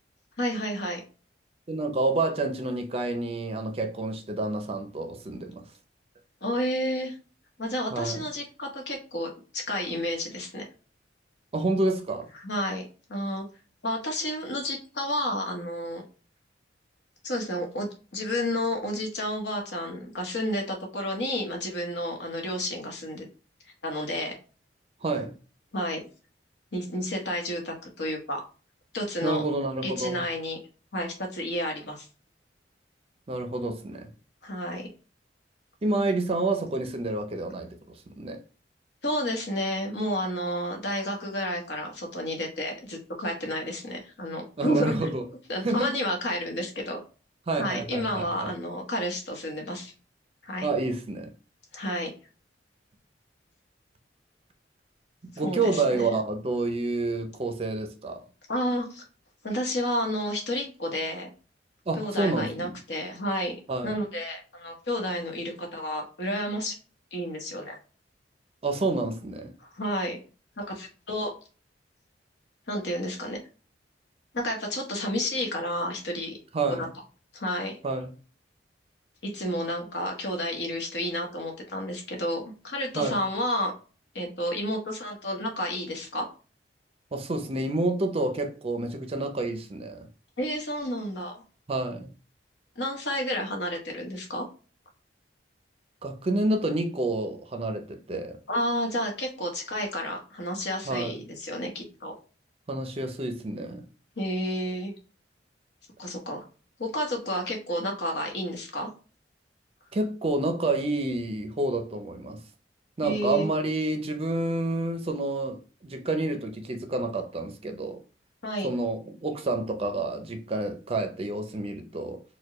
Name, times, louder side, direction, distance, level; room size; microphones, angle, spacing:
voice 1, 0.4-1.0 6.4-7.1 7.6-10.7 12.4-13.4 13.8-16.0 17.2-23.3 23.8-24.3 25.7-26.0 26.7-28.4 28.9-29.4 29.8-30.6 30.9-32.1 34.4-34.9 39.0-45.0 45.5-47.0 47.5-49.9 50.4-50.7 51.7-52.1 55.4-56.2 58.5-59.0 59.4-61.3 62.0-63.5 63.8-66.7 67.1-67.7 69.8-70.2 70.6-71.3 72.7-73.4 74.3-76.4 76.8-76.9 77.3-77.8 79.3-83.7 84.1-86.3 90.4-91.4 92.8-94.4 98.5-102.1 104.2-104.9 106.0-106.4 106.8-108.9 113.0-113.5 118.4-118.7, left 1 dB, 70° left, 1.1 m, -31 dB
voice 2, 1.7-5.6 7.9-8.2 11.5-12.3 25.0-25.3 29.2-30.2 33.3-34.1 35.8-38.4 44.6-45.2 45.6-46.0 47.5-48.5 50.6-51.3 55.4-58.2 61.9-62.7 63.7-64.0 68.6-69.5 76.5-76.9 77.8-78.1 82.9-83.2 87.1-90.1 91.7-92.1 96.0-98.4 100.9-101.2 102.7-103.8 109.9-112.4 113.0-118.0 118.6-122.2, right 2 dB, 35° right, 0.5 m, -29 dB
4.4 x 2.2 x 2.9 m
head